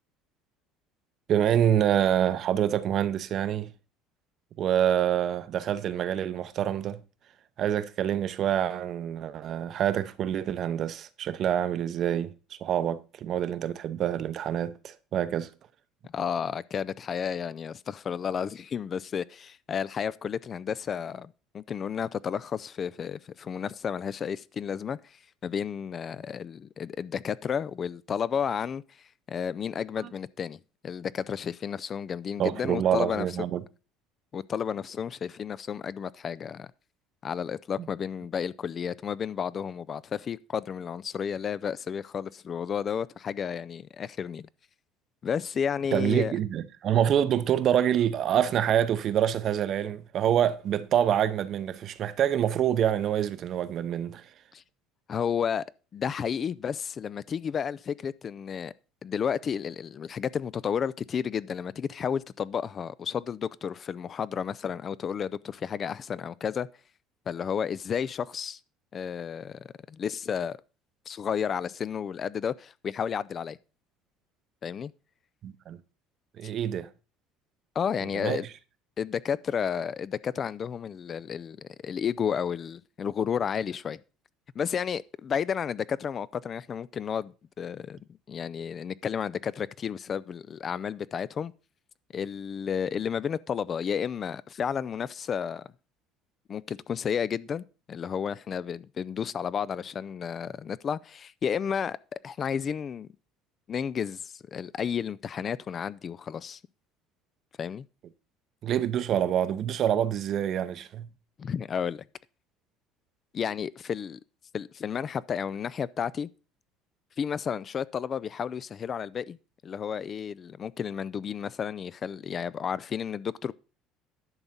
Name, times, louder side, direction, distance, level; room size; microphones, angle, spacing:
voice 1, 1.3-3.7 4.6-7.0 7.6-12.3 12.6-15.5 32.4-33.6 45.9-54.3 75.4-75.8 76.4-76.9 78.1-78.4 108.6-111.1, right 10 dB, 50° right, 0.7 m, -26 dB
voice 2, 16.0-25.2 25.4-28.8 29.3-33.3 34.3-36.7 37.2-44.5 45.2-46.3 54.5-54.6 55.1-55.6 55.9-58.7 59.0-66.7 67.3-68.6 68.9-70.6 71.1-73.6 74.6-74.9 77.8-78.5 79.0-84.0 84.6-88.0 88.3-91.5 92.1-95.7 96.5-103.1 103.7-106.6 107.6-107.9 111.4-112.0 113.3-114.2 114.5-116.3 117.2-119.4 119.6-123.5, left 7 dB, 40° left, 0.4 m, -32 dB
11.0 x 4.0 x 7.2 m
supercardioid pair, 105°, 0 cm